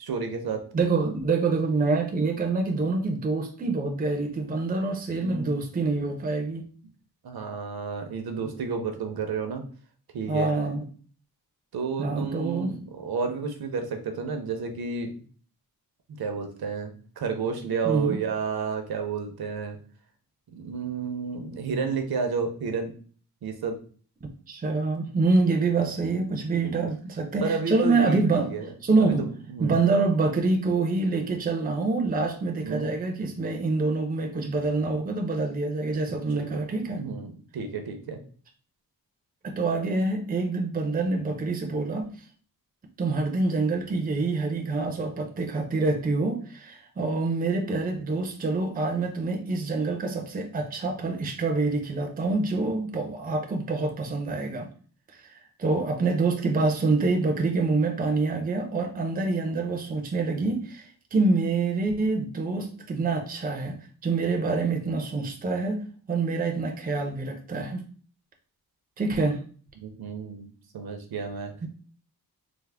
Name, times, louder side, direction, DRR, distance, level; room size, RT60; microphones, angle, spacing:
voice 1, 0.0-0.6 5.1-5.5 7.2-9.6 10.1-10.5 11.7-15.1 16.2-19.8 20.5-22.9 23.4-23.8 27.4-28.7 29.0-29.8 32.6-32.9 36.0-38.2 69.8-71.5, right 5 dB, 70° right, 5 dB, 0.6 m, -31 dB
voice 2, 0.7-6.7 10.3-10.8 12.0-12.7 17.8-18.2 24.2-28.5 28.8-29.2 29.6-37.1 39.4-42.1 43.0-54.7 55.1-63.8 64.0-67.8 69.0-69.4 71.6-71.7, right 3 dB, 25° right, 3 dB, 0.5 m, -26 dB
3.5 x 2.0 x 3.3 m, 0.43 s
wide cardioid pair, 135°, 38 cm